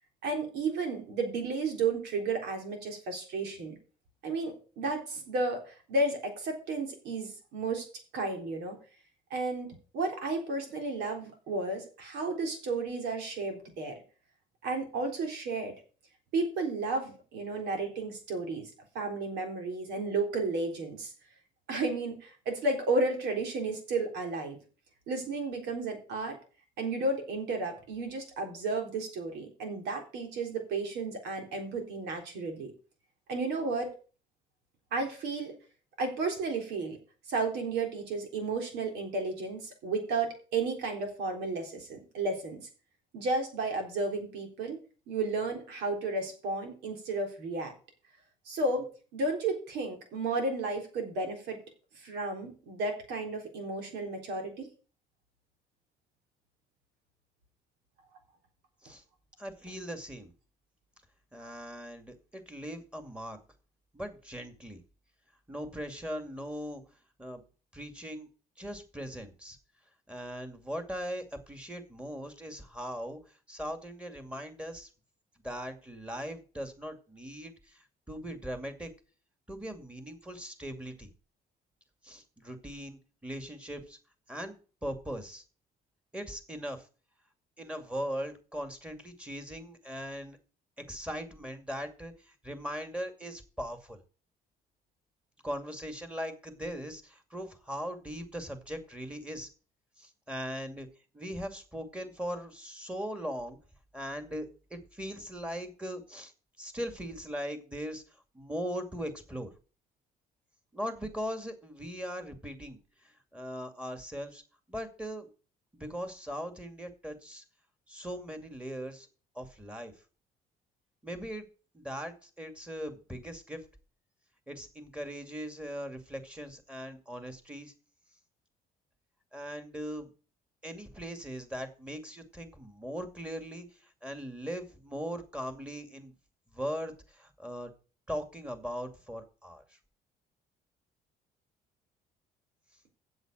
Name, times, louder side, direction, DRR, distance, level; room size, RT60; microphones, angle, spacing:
voice 1, 0.2-3.8 4.2-7.8 8.1-8.8 9.3-14.0 14.6-15.7 16.3-21.1 21.7-24.6 25.1-26.4 26.8-32.7 33.3-33.9 34.9-35.6 36.0-37.0 37.3-42.6 43.1-44.8 45.1-47.7 48.5-51.6 52.0-54.7, right 3 dB, 80° right, 4 dB, 3.7 m, -33 dB
voice 2, 59.4-60.3 61.3-63.4 63.9-64.8 65.5-66.8 67.2-67.4 67.7-68.3 68.6-69.6 70.1-73.2 73.5-74.9 75.4-78.9 79.5-81.1 82.0-84.0 84.3-84.6 84.8-85.4 86.1-86.9 87.6-90.4 90.9-94.0 95.4-99.5 100.0-100.9 101.1-103.6 103.9-106.3 106.6-108.0 108.3-109.5 110.7-114.4 114.7-115.3 115.7-117.4 117.9-119.1 119.3-119.9 121.0-121.5 121.7-123.6 124.5-127.7 129.3-130.1 130.6-136.1 136.5-137.7 138.1-139.6, equal, 5° right, 6 dB, 2.3 m, -39 dB
8.0 x 7.6 x 7.6 m, 0.37 s
cardioid pair, 110°, 17 cm